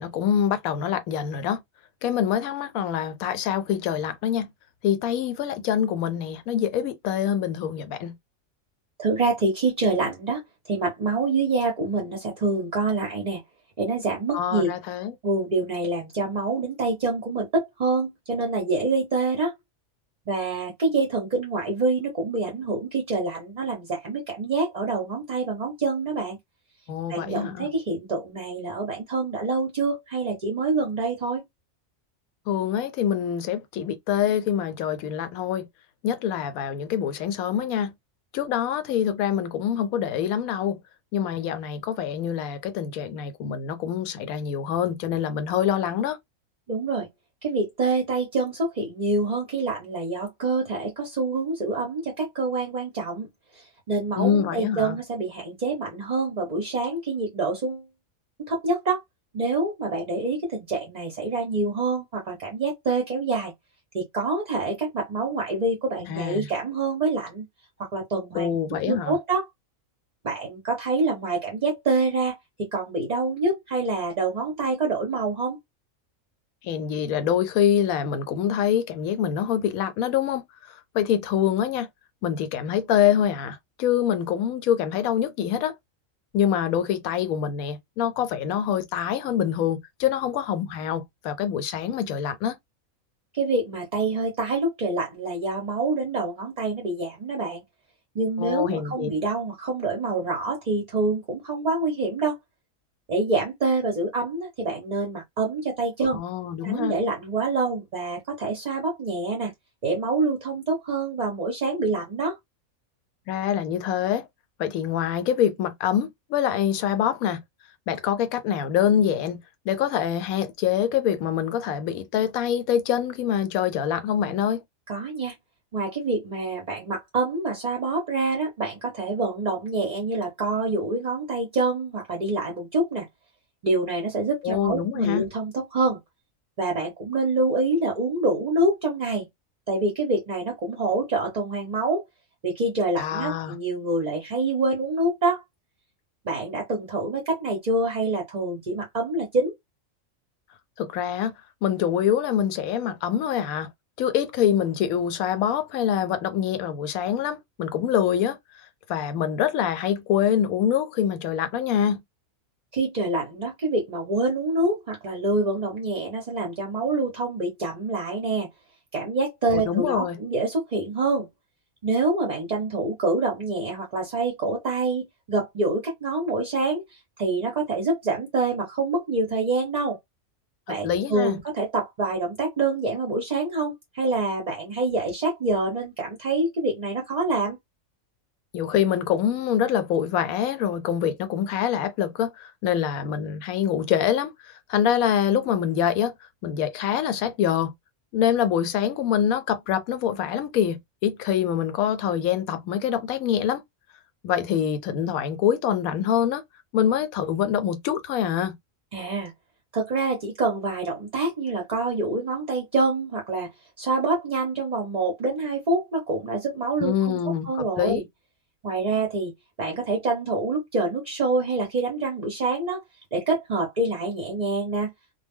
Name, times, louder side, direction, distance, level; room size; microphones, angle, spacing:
voice 1, 0.0-1.6 2.0-4.5 4.8-8.1 14.3-15.1 26.9-27.7 32.5-35.7 36.0-37.9 38.3-40.8 41.1-46.2 54.2-55.0 66.0-66.5 68.3-69.2 76.6-80.4 80.9-81.9 82.2-85.7 86.3-92.6 98.4-99.1 106.1-106.9 113.3-114.3 114.6-117.4 117.9-124.6 134.4-135.3 143.0-143.5 150.8-151.3 151.6-153.7 154.0-158.4 158.9-162.0 169.5-170.2 180.7-181.4 188.5-194.3 194.7-196.1 196.4-197.7 198.1-203.6 204.2-206.4 206.7-208.6 216.8-218.0, left 9 dB, 85° left, 1.0 m, -25 dB
voice 2, 9.0-13.4 13.8-14.7 15.2-19.5 20.3-26.4 27.1-31.4 46.7-47.1 47.4-53.3 53.9-57.9 58.5-59.0 59.3-63.5 63.9-67.5 67.8-68.6 68.9-69.5 70.2-75.6 93.3-97.6 98.1-102.4 103.1-106.2 106.6-109.5 109.8-112.4 124.9-125.3 125.7-133.1 133.6-136.0 136.6-139.3 139.7-142.0 142.4-145.4 146.2-149.5 162.7-168.5 168.9-171.3 171.8-176.8 177.2-180.0 180.7-187.6 208.9-209.3 209.7-213.5 213.8-217.2 217.5-218.1 218.6-219.3 219.6-222.8 223.1-224.9, right 3 dB, 40° right, 0.6 m, -26 dB
2.2 x 2.0 x 3.4 m
omnidirectional pair, 1.5 m